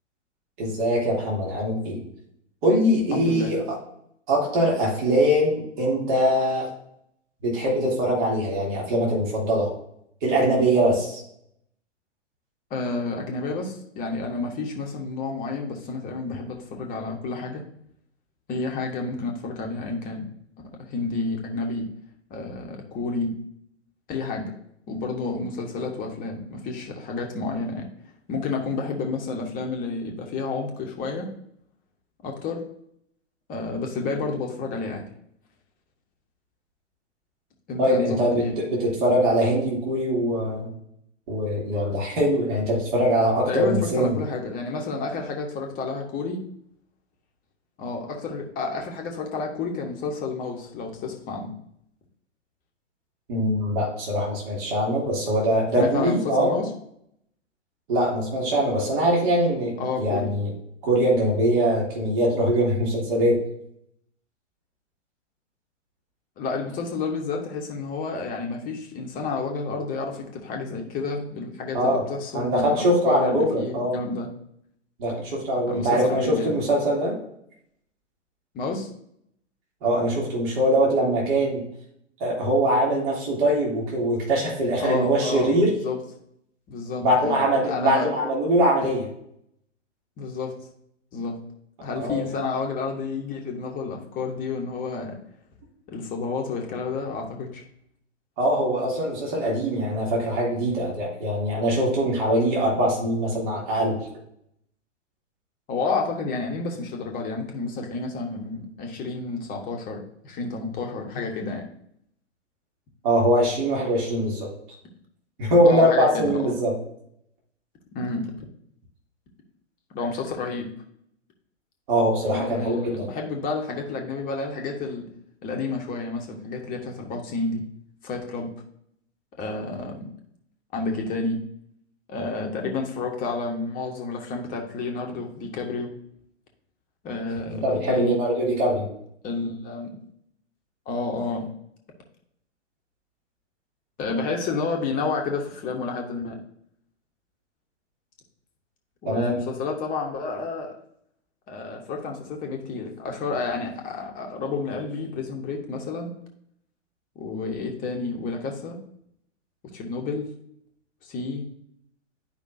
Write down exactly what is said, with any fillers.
ازيك يا محمد عامل ايه؟ قولي الحمد لله. ايه اكتر افلام انت بتحب تتفرج عليها، يعني افلامك المفضلة الاجنبية بس. آه، أجنبية بس، يعني أنا ما فيش مثلا نوع معين، بس أنا تقريبا بحب أتفرج على كل حاجة. أي حاجة ممكن أتفرج عليها أيا كان. آه، هندي، أجنبي، آه، كوري، أي حاجة. وبرضه مسلسلات وأفلام، ما فيش حاجات معينة يعني. ممكن أكون بحب مثلا الأفلام اللي يبقى فيها عمق شوية أكتر. آه، بس الباقي برضه بتفرج عليه عادي. أنت طيب انت نظامك إيه؟ بت... بتتفرج على هندي وكوري و... و... يعني ده حلو، يعني انت بتتفرج على اكتر تقريبا من اتفرجت على كل سينما. حاجة، يعني مثلا آخر حاجة اتفرجت عليها كوري. اه أكتر آه، آخر حاجة اتفرجت عليها كوري كان مسلسل ماوس، لو تسمع عنه. مم، لا بصراحة ما سمعتش عنه، بس هو ده ده سمعت عن كوري مسلسل اه. ماوس. لا ما سمعتش عنه، بس انا عارف يعني ان اه كوري. يعني كوريا الجنوبية كميات رهيبة من المسلسلات. لا، المسلسل ده بالذات تحس ان هو يعني ما فيش انسان على وجه الارض يعرف يكتب حاجه زي كده بالحاجات اللي اه بتحصل انا دخلت شفته بالافكار على اللي جوجل فيه اه. والكلام ده. دخلت شفته على جوجل، انت عارف المسلسل انا شفت جميل. المسلسل ده. ماوس. اه انا شفته، مش هو دوت لما كان آه، هو عامل نفسه طيب وك- واكتشف في الاخر ان اه هو اه الشرير. بالظبط. بالظبط بعد ما اه عمل بعد ما انا. عملوا له العملية. بالظبط. بالظبط. هل في اه انسان على وجه الارض يجي في دماغه الافكار دي، وان هو الصدمات والكلام ده؟ ما اعتقدش. اه هو اصلا المسلسل قديم، يعني انا فاكر حاجة جديدة، يعني انا شفته من حوالي اربع سنين مثلا على الاقل. هو اه اعتقد يعني قديم، بس مش للدرجه دي، يعني ممكن مثلا تلاقيه مثلا من ألفين وتسعتاشر ألفين وتمنتاشر حاجه كده يعني. اه هو ألفين وواحد وعشرين بالظبط. هو من اه حاجه اربع كده سنين اه. بالظبط. امم. ده هو مسلسل رهيب. اه هو بصراحة كان حلو جدا. وبحب بقى الحاجات الأجنبي بقى، اللي هي الحاجات ال- القديمة شوية، مثلا الحاجات اللي هي بتاعت أربعة وتسعين دي. فايت كلاب. آه. عندك ايه تاني؟ آه تقريبا اتفرجت على معظم الأفلام بتاعت ليوناردو دي كابريو. انت آه بتحب ايه؟ ليوناردو دي كابريو؟ ال اه اه آه، بحس ان هو بينوع كده في افلامه لحد ما. تمام. والمسلسلات طبعا بقى. آه، اتفرجت على مسلسلات أجنبية كتير، اشهر يعني آه، اقربهم لقلبي بريزون بريك مثلا. وايه تاني؟ ولا كاسا. وتشيرنوبل. سي.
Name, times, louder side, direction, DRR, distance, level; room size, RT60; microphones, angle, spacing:
voice 1, 0.6-2.0 2.6-3.6 4.3-6.7 7.4-9.7 10.2-11.2 37.8-40.7 41.3-44.1 53.3-56.6 57.9-60.5 60.8-63.3 71.7-72.0 72.3-74.0 75.0-77.1 79.8-81.6 82.2-85.7 87.0-89.1 92.0-92.2 98.4-104.0 113.0-114.5 115.4-116.7 121.9-123.1 137.5-138.9 149.0-149.4, equal, 40° right, -4 dB, 3.0 m, -22 dB
voice 2, 3.1-3.5 12.7-17.6 18.5-20.3 20.8-21.9 22.3-23.3 24.1-24.5 24.9-27.9 28.3-31.3 32.2-32.6 33.5-35.1 37.7-38.6 43.5-46.4 47.8-51.5 55.8-56.7 59.8-60.3 66.4-74.3 75.7-76.5 78.5-78.9 84.8-85.5 85.8-86.0 86.7-87.4 87.7-88.1 90.2-90.6 91.1-91.4 91.8-95.2 95.9-97.6 105.7-111.7 115.6-116.4 117.9-118.3 119.9-120.7 122.3-125.1 125.4-127.6 128.0-128.5 129.4-130.1 130.7-131.4 132.1-135.9 137.0-138.2 139.2-140.0 140.9-141.5 144.0-146.4 149.0-150.7 151.5-156.1 157.1-158.8 159.7-160.3 161.1-161.5, left 4 dB, 25° left, 2 dB, 1.2 m, -30 dB
10.5 x 5.3 x 2.7 m, 0.73 s
figure-of-eight pair, 110°, 37 cm